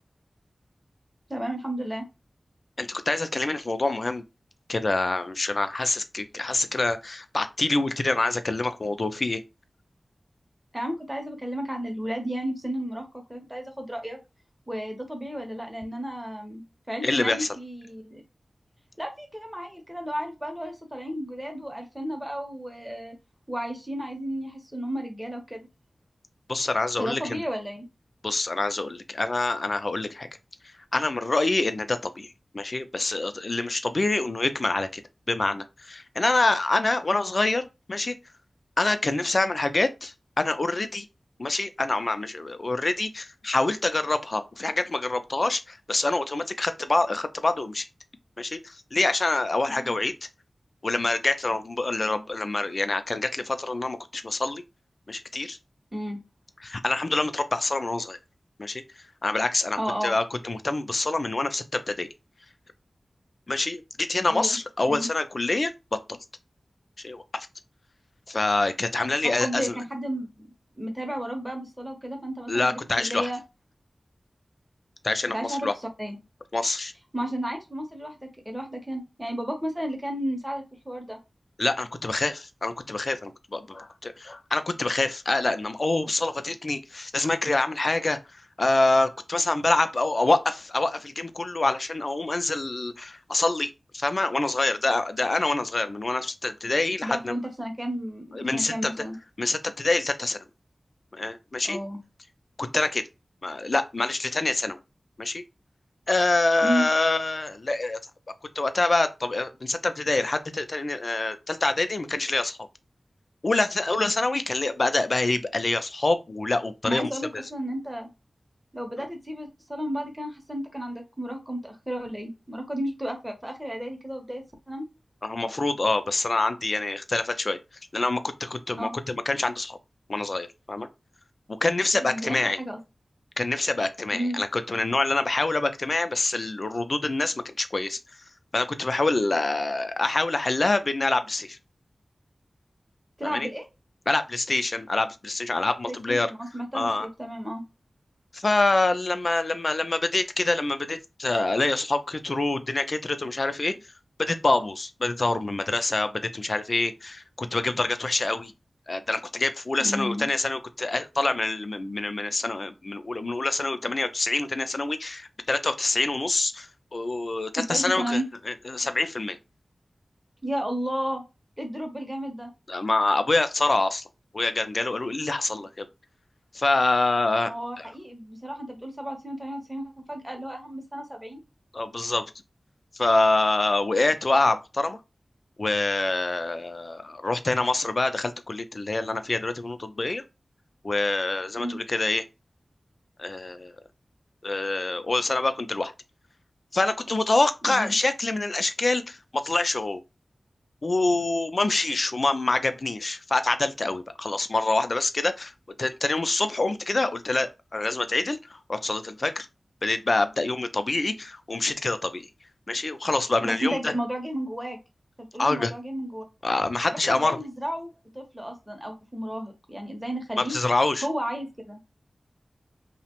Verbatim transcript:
تمام، الحمد لله. انت كنت عايزه تكلميني في موضوع مهم كده، مش انا حاسس ك- حاسس كده. بعتي لي وقلت لي انا عايز اكلمك في موضوع فيه ايه. يا عم، كنت عايزة بكلمك عن الولاد يعني في سن المراهقة وكده، كنت عايزة اخد رأيك. وده طبيعي ولا لا؟ لان انا في ايه عيلتي اللي يعني بيحصل؟ في لا في كلام عيل كده، اللي هو عارف بقى، اللي هو لسه طالعين جداد وقرفنا بقى و... وعايشين عايزين يحسوا ان هم رجالة وكده. بص انا عايز فده اقول لك ان طبيعي ولا ايه؟ بص انا عايز اقول لك انا انا هقول لك حاجه. انا من رايي ان ده طبيعي ماشي، بس اللي مش طبيعي انه يكمل على كده، بمعنى ان انا انا وانا صغير ماشي. انا كان نفسي اعمل حاجات. انا اوريدي ماشي، انا ما مش اوريدي حاولت اجربها، وفي حاجات ما جربتهاش، بس انا اوتوماتيك خدت بعض خدت بعض ومشيت. ماشي. ليه؟ عشان اول حاجه تمام. وعيت. ولما رجعت لرب... لرب... لما يعني كان جات لي فتره ان انا ما كنتش بصلي ماشي كتير. امم. انا الحمد لله متربي على الصلاه من وانا صغير ماشي. انا بالعكس، انا اه، كنت اه. كنت مهتم بالصلاه من وانا في سته ابتدائي ماشي. جيت هنا حلو. مصر اول امم. سنه كليه بطلت ماشي، وقفت. فكانت عامله لي طب حد كان ازمه. حد م- متابع وراك بقى بالصلاة وكده، فانت مثلا لا، جيت كنت عايش لوحدي. الكلية؟ كنت عايش هنا كنت في عايش مصر لوحدك في لوحدي. السعودية؟ في مصر. ما عشان عايش في مصر لوحدك لوحدك هنا، يعني باباك مثلا اللي كان مساعدك في الحوار ده؟ لا، انا كنت بخاف انا كنت بخاف انا كنت ب... ب- كنت انا كنت بخاف اقلق ان اوه الصاله فاتتني، لازم اجري اعمل حاجه. آه كنت مثلا بلعب او اوقف اوقف الجيم كله علشان اقوم انزل اصلي، فاهمه؟ وانا صغير، ده ده انا وانا صغير من وانا في سته ابتدائي ده في لحد وانت في سنة كام؟ في من سنة كام سته ابت... مثلا؟ من سته ابتدائي لثالثه ثانوي. آه، ماشي. اه. كنت انا كده. ما... لا معلش، لثانيه ثانوي ماشي. امم. آه لا. كنت وقتها بقى، طب من سته ابتدائي لحد تل- تل- آه، تالتة اعدادي ما كانش ليا اصحاب. اولى اولى ثانوي كان لي بدأ بقى يبقى ليا اصحاب، ولا انا وبطريقه عايزة اقولك مستفزه. اصلا ان انت لو بدأت تسيب الصلاة من بعد كده، أنا حاسة ان انت كان عندك مراهقة متأخرة ولا ايه؟ المراهقة دي مش بتبقى في, في اخر اعدادي كده وبداية ثانوي؟ هو المفروض اه، بس انا عندي يعني اختلفت شويه. لان انا ما كنت كنت ما اه. كنت ما كانش عندي اصحاب وانا صغير، فاهمه؟ وكان نفسي ابقى دي اسوأ اجتماعي. حاجة اصلا. كان نفسي ابقى اجتماعي، انا امم. كنت من النوع اللي انا بحاول ابقى اجتماعي، بس الردود الناس ما كانتش كويسه. فانا كنت بحاول آه، احاول احلها باني العب بلاي ستيشن. تلعب فاهماني؟ بايه؟ العب بلاي ستيشن العب بلاي ستيشن العاب بلاي مالتي بلاير. ستيشن، اه سمعتها بس اه. تمام، اه. فلما لما لما بديت كده لما بديت آه، الاقي اصحاب كتروا والدنيا كترت ومش عارف ايه. بديت بقى ابوظ، بديت اهرب من المدرسه، بديت مش عارف ايه. كنت بجيب درجات وحشه قوي. آه، ده انا كنت جايب في اولى ثانوي امم. وثانيه ثانوي، كنت طالع من ال- من من الثانوي، من اولى من اولى ثانوي ب ثمانية وتسعين وثانيه ثانوي ب تلاته وتسعين ونص. وثالثه وتالتة ثانوي ثانوي؟ كان سبعين في المية. يا الله، ايه الدروب الجامد ده؟ مع ابويا اتصارع اصلا، ابويا كان جاله قالوا ايه اللي حصل لك يا ابني؟ ف ما هو حقيقي بصراحة، انت بتقول سبعة وتسعين وتمانية وتسعين وفجأة اللي هو اهم سنة سبعين. آه، بالظبط. فوقعت وقعة محترمة. ورحت هنا مصر بقى، دخلت كلية اللي هي اللي أنا فيها دلوقتي، فنون تطبيقية. وزي ما تقولي كده إيه. آه، آه، أول سنة بقى كنت لوحدي. فأنا كنت متوقع امم. شكل من الأشكال، ما طلعش هو. وما مشيش وما ما عجبنيش، فاتعدلت قوي بقى خلاص مرة واحدة بس كده. وت- تاني يوم الصبح قمت كده قلت لا، أنا لازم أتعدل. رحت صليت الفجر. بديت بقى أبدأ يومي طبيعي. ومشيت كده طبيعي. ماشي، وخلاص بقى من بس انت اليوم ده. الموضوع جاي من جواك، انت بتقول الموضوع جاي من جواك. آه، ما حدش واحنا ازاي امرني. نزرعه في طفل اصلا او في مراهق؟ يعني ازاي ما نخليه بتزرعوش. هو عايز كده؟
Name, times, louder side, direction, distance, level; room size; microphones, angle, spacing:
voice 1, 1.3-2.1 10.7-14.2 14.7-18.2 19.0-23.1 23.5-25.7 27.0-27.9 49.7-49.9 55.9-56.2 59.8-60.2 64.3-64.6 64.9-65.1 69.4-70.5 70.8-73.4 75.3-76.2 77.1-81.2 97.0-99.2 101.6-102.0 106.6-106.9 116.8-118.1 118.7-124.9 128.8-128.9 132.0-132.8 134.1-134.4 143.2-143.6 145.9-147.6 159.8-160.3 167.6-168.2 170.4-171.2 171.6-172.5 177.5-181.4 191.6-191.8 197.7-197.9 213.4-214.8 215.2-216.2 216.9-220.6 221.0-221.8, equal, 10° right, 0.7 m, -33 dB
voice 2, 2.8-4.2 4.7-9.4 17.0-17.5 26.5-27.4 28.2-30.3 30.9-35.0 35.3-38.1 38.8-41.1 41.4-47.9 48.4-50.1 50.8-54.6 55.1-55.6 56.6-58.2 58.6-58.8 59.2-62.1 63.5-65.7 66.1-66.2 67.0-67.5 68.3-69.8 72.5-73.3 75.0-75.7 76.5-76.9 81.6-88.2 88.6-93.7 93.9-97.3 98.3-98.9 99.4-100.4 101.1-101.8 102.6-103.0 103.4-104.8 105.2-105.4 106.1-108.0 108.6-112.6 113.4-117.1 125.2-127.6 127.9-129.8 130.1-130.9 131.6-132.6 133.4-138.0 138.5-141.6 143.2-143.5 144.1-146.3 146.7-147.1 148.3-153.8 154.2-158.5 158.9-168.2 168.5-169.4 172.7-174.0 174.3-175.8 176.5-177.5 177.8-177.9 181.7-182.2 182.9-185.0 185.6-190.2 190.8-192.2 193.2-193.7 194.4-195.9 196.7-200.0 200.8-205.5 205.8-209.5 209.8-212.2 212.7-213.8 215.4-215.7 216.4-217.4 220.4-221.1, left 2 dB, 50° left, 0.4 m, -26 dB
2.8 x 2.1 x 2.8 m
wide cardioid pair, 70°, 0 cm